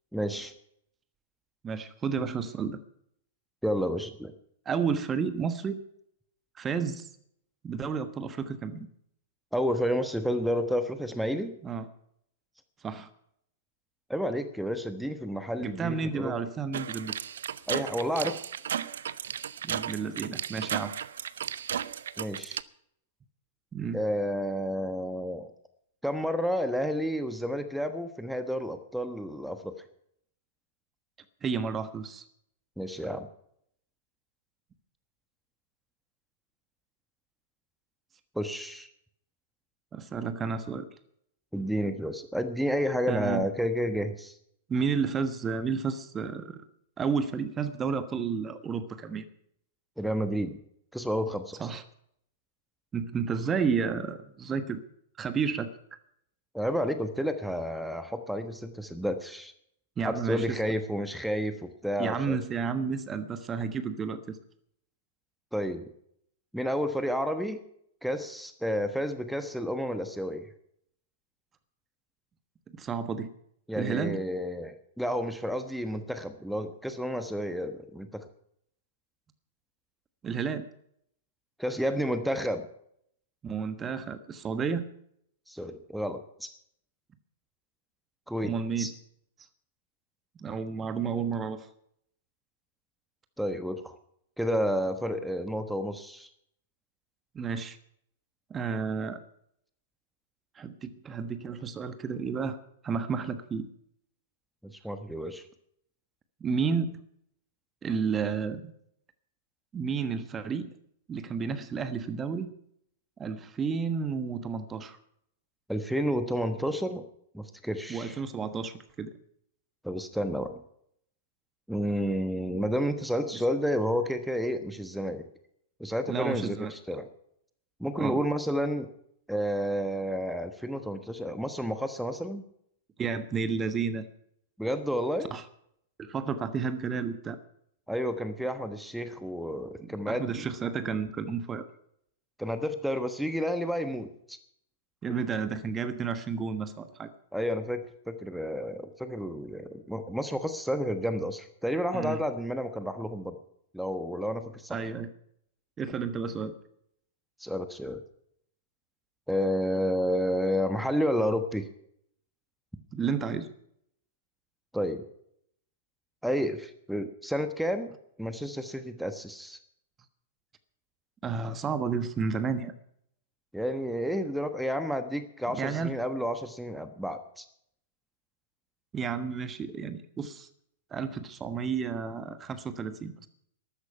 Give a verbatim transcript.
ماشي. ماشي، خد يا باشا السؤال ده. يلا يا باشا. اول فريق مصري فاز بدوري ابطال افريقيا كان مين؟ اول فريق مصري فاز بدوري ابطال افريقيا اسماعيلي. اه صح. عيب عليك يا باشا، اديني في المحل. جبتها اديني في منين دي بقى؟ الأوروبي. عرفتها منين دي بالله؟ اي والله عارف. يا ابن اللذينه. ماشي يا عم. ماشي. مم. آه... كم مرة الأهلي والزمالك لعبوا في نهائي دوري الأبطال الأفريقي؟ هي مره واحده بس. ماشي يا عم. خش. اسالك انا سؤال. اديني كلاس، اديني أي حاجة، أنا آه. كده كده جاهز. مين اللي فاز مين اللي فاز آه، اول فريق فاز بدوري ابطال اوروبا كان مين؟ ريال مدريد كسب أول خمسة أصلا. صح. انت انت ازاي آه، ازاي كده خبير شكلك. عيب عليك، قلت لك هحط عليك بس أنت ما صدقتش. يا عم قعدت تقول لي ماشي اسال. خايف ومش خايف وبتاع يا ومش عم عارف. يا عم اسال بس هجيبك دلوقتي. اسال. طيب، مين أول فريق عربي كاس آه، فاز بكأس الأمم الآسيوية؟ صعبه دي. يعني الهلال. لا، هو مش فريق، قصدي منتخب، اللي هو كأس الأمم الآسيوية منتخب. الهلال. كأس يا ابني منتخب. منتخب السعوديه. سوري غلط. امال مين؟ كويت. او معلومه اول مره اعرفها. طيب ادخل كده، فرق آه، نقطة ونص. ماشي. أه هديك هديك يا باشا سؤال كده، ايه بقى همخمح لك فيه. مش موافق يا باشا. مين ال مين الفريق اللي كان بينافس الاهلي في الدوري ألفين وتمنتاشر ألفين وتمنتاشر ما افتكرش. و2017 كده؟ طب استنى بقى. مم، ما دام انت سألت السؤال ده يبقى هو كده كده ايه، مش الزمالك، وساعتها لا هو مش بيراميدز ما كانش الزمالك. طلع. ممكن نقول اه مثلا آه ألفين وتمنتاشر مصر المقاصة مثلا. يا ابن اللذينه. بجد والله. صح. الفتره بتاعت ايهاب جلال وبتاع. ايوه كان في احمد الشيخ وكان احمد مأدي، الشيخ ساعتها كان كان اون فاير. كان هداف الدوري، بس يجي الاهلي بقى يموت. يا ابني ده ده كان جايب اتنين وعشرين جون مثلا ولا حاجه. ايوه انا فاكر فاكر آه، فاكر م- مصر المقاصة ساعتها كانت جامده اصلا، تقريبا احمد عادل امم عبد المنعم كان راح لهم برضه، لو لو انا فاكر صح. ايوه ايوه. اسال انت بقى سؤال. اسالك سؤال. أه محلي ولا اوروبي؟ اللي انت عايزه. طيب، اي في سنه كام مانشستر سيتي تأسس؟ آه صعبه دي بس من زمان يعني. يعني ايه دلوقتي يا عم، هديك عشر يعني سنين ألف. قبل وعشر سنين قبل- بعد. يا عم ماشي يعني بص، ألف وتسعمية وخمسة وتلاتين مثلا.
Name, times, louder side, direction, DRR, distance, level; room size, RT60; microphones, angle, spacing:
voice 1, 0.1-0.5 3.6-4.3 9.5-11.5 14.1-16.3 17.7-18.4 22.2-22.6 23.9-25.5 26.0-29.7 32.8-33.3 38.3-38.9 41.5-44.3 50.0-50.6 50.9-51.7 56.5-59.5 60.0-62.4 65.5-65.9 66.5-67.6 68.0-70.5 73.7-78.2 81.6-82.7 85.5-86.5 88.3-88.9 93.4-93.9 94.4-96.3 104.6-105.4 115.7-117.0 117.3-118.1 119.8-120.5 121.7-125.2 125.8-127.1 127.8-128.9 129.3-132.4 134.6-135.3 137.9-140.4 142.4-144.4 147.3-153.4 153.7-154.7 157.4-158.0 159.3-161.7 164.7-165.0 166.2-167.9 168.2-169.6 173.5-177.4, equal, ahead, 9 dB, 1.3 m, -31 dB
voice 2, 1.6-2.8 4.6-5.8 6.6-7.1 7.6-8.9 11.6-11.9 12.8-13.1 15.6-17.1 19.6-20.9 23.7-24.0 31.4-32.2 39.9-40.8 43.1-43.4 44.7-46.6 47.0-49.3 51.6-51.8 52.9-54.8 55.2-55.7 60.0-60.6 62.0-64.4 72.7-73.3 73.8-74.2 80.2-80.7 83.4-84.9 88.4-88.9 90.4-91.7 97.3-97.8 98.5-99.2 100.5-102.6 102.8-103.7 106.4-107.0 107.8-108.7 109.7-110.7 111.1-112.5 113.2-115.0 117.9-119.1 123.3-123.4 126.1-126.7 128.0-128.2 133.0-134.1 135.3-135.4 136.0-137.4 139.8-141.7 145.0-147.1 151.9-152.2 154.7-155.1 155.8-156.5 162.9-163.5 171.2-172.7 175.5-175.9 178.9-180.5 180.9-183.3, right 5 dB, 20° right, 11 dB, 1.3 m, -31 dB
Clocks Ticking, 16.7-22.6, right 9 dB, 65° right, 0.6 m, -34 dB
13.5 x 13.0 x 5.7 m, 0.69 s
figure-of-eight pair, 100°, 0 cm